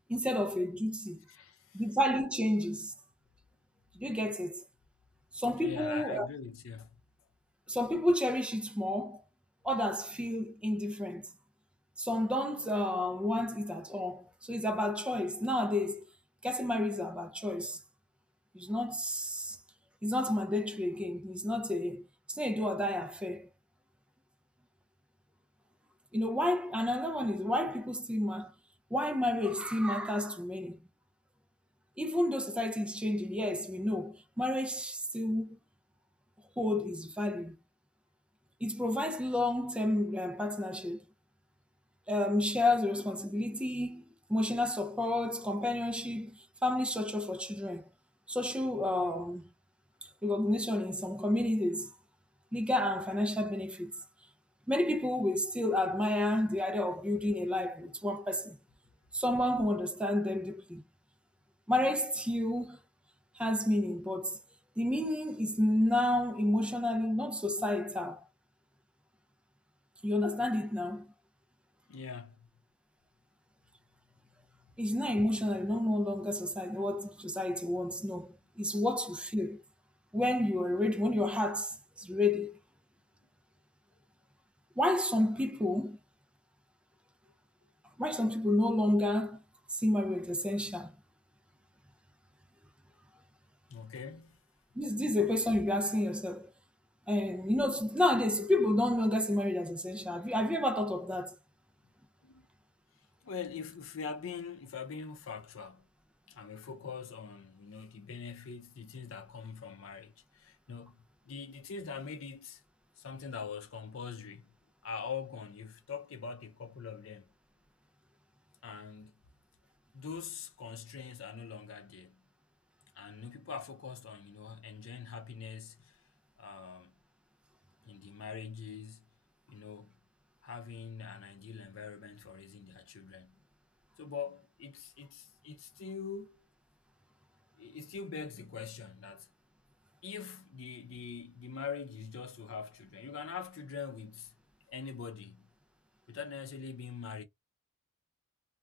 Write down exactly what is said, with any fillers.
instead of a duty, the value changes. Do you get it? Some Yeah, I, I people, agree with you. some people cherish it more. Others feel indifferent. Some don't uh, want it at all. So it's about choice. Nowadays, getting married is about choice. It's not. It's not mandatory again. It's not a. It's not a do or die affair. You know why? Another one is why people still ma- why marriage still matters to many. Even though society is changing, yes, we know marriage still hold its value. It provides long-term um, partnership, um, shares responsibility, emotional support, companionship, family structure for children, social um, recognition in some communities, legal and financial benefits. Many people will still admire the idea of building a life with one person, someone who understands them deeply. Marriage still has meaning, but the meaning is now emotionally, not societal. You understand it now? Yeah. It's not emotional, no no longer society what society wants. No. It's what you feel when you are ready, when your heart is ready. Why some people why some people no longer see marriage essential? Okay. This this is a question you'll be asking yourself. And you know, nowadays people don't longer see marriage as essential. Have you have you ever thought of that? Well, if, if we are being if we are being factual and we focus on you know the benefits, the things that come from marriage, you know the the things that made it something that was compulsory are all gone. You've talked about a couple of them, and those constraints are no longer there. And you know, people are focused on you know enjoying happiness, um, in the marriages, you know, having an ideal environment for raising their children. So, but it's it's it's still it still begs the question that if the the the marriage is just to have children, you can have children with anybody without necessarily being married.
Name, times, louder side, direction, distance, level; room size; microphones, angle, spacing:
voice 1, 0.1-1.2 1.7-2.9 3.9-4.6 5.3-6.3 7.7-9.2 9.6-11.3 12.0-16.0 16.4-17.8 18.5-19.6 20.0-23.5 26.1-28.5 28.9-30.8 32.0-35.6 36.6-37.5 38.6-41.0 42.1-44.0 44.3-47.9 48.3-49.5 50.0-51.9 52.5-53.9 54.7-58.6 59.1-60.8 61.7-62.8 63.3-64.4 64.8-68.2 70.0-71.1 74.8-79.6 80.1-82.6 84.8-86.0 88.0-89.4 89.7-90.9 94.8-96.5 97.1-101.4, left 1 dB, 5° right, 0.4 m, -31 dB
voice 2, 1.3-1.8 5.6-7.0 71.9-72.5 74.6-74.7 93.7-94.4 102.2-102.5 103.2-105.9 106.3-112.6 113.0-114.5 114.8-117.3 118.6-119.1 119.9-122.3 123.0-126.0 126.4-127.0 127.8-129.1 129.5-130.0 130.4-133.4 134.0-136.5 137.6-139.3 140.0-144.3 144.7-145.5 146.1-147.2, left 6 dB, 85° left, 0.5 m, -43 dB
2.3 x 2.2 x 3.4 m
head